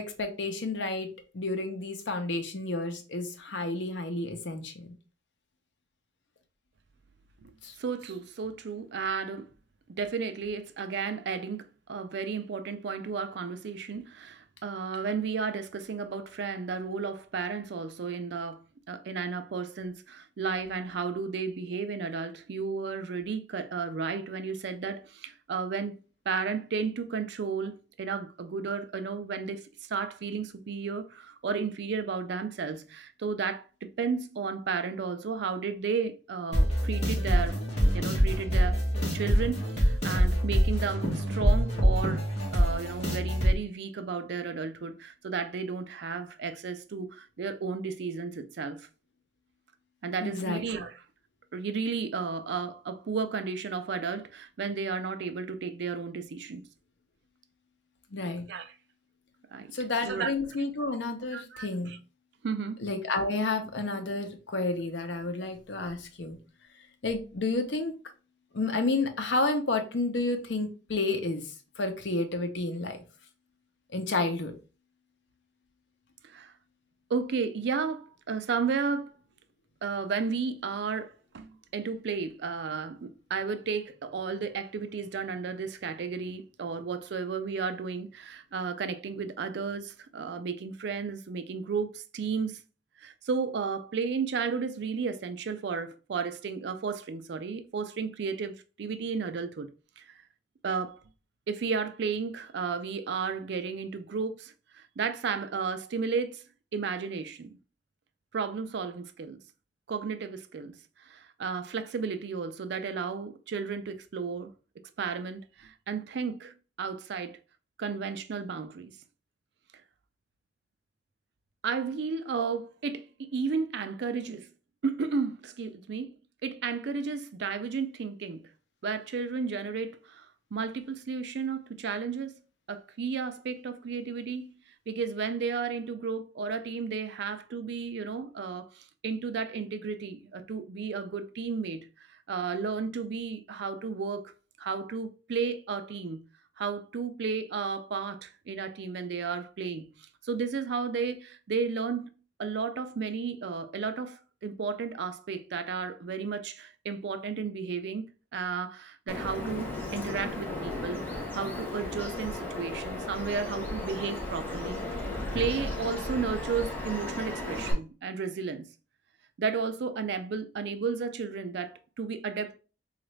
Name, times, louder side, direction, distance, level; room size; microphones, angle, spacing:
voice 1, 0.0-4.9 7.6-7.7 50.2-50.6 58.1-58.5 59.7-61.9 62.8-66.4 67.0-67.9 68.5-71.4 71.8-73.0 73.9-74.5, left 2 dB, 85° left, 0.7 m, -31 dB
voice 2, 7.8-9.5 10.0-26.0 26.3-37.6 37.9-38.8 39.1-42.3 42.5-48.9 50.0-51.0 51.5-56.6 58.5-58.7 59.5-59.7 60.0-60.3 61.3-62.0 62.4-62.8 76.2-76.5 77.1-79.1 79.8-92.6 93.0-100.1 100.6-101.0 101.5-106.4 106.7-107.5 108.3-109.4 109.9-110.7 111.1-114.5 115.0-117.4 117.8-118.9 121.6-124.5 124.8-126.1 126.4-128.4 128.8-130.3 130.5-132.3 132.7-134.5 134.9-141.9 142.3-144.3 144.6-146.2 146.6-149.9 150.2-152.1 152.4-158.1 158.3-164.8 165.3-168.7 169.4-172.6, right 5 dB, 70° right, 0.4 m, -33 dB
sound 1, 36.5-43.5, equal, 40° left, 1.6 m, -25 dB
Bird vocalization bird call bird song, 159.1-167.7, left 2 dB, 10° left, 0.9 m, -35 dB
3.9 x 2.4 x 3.1 m
head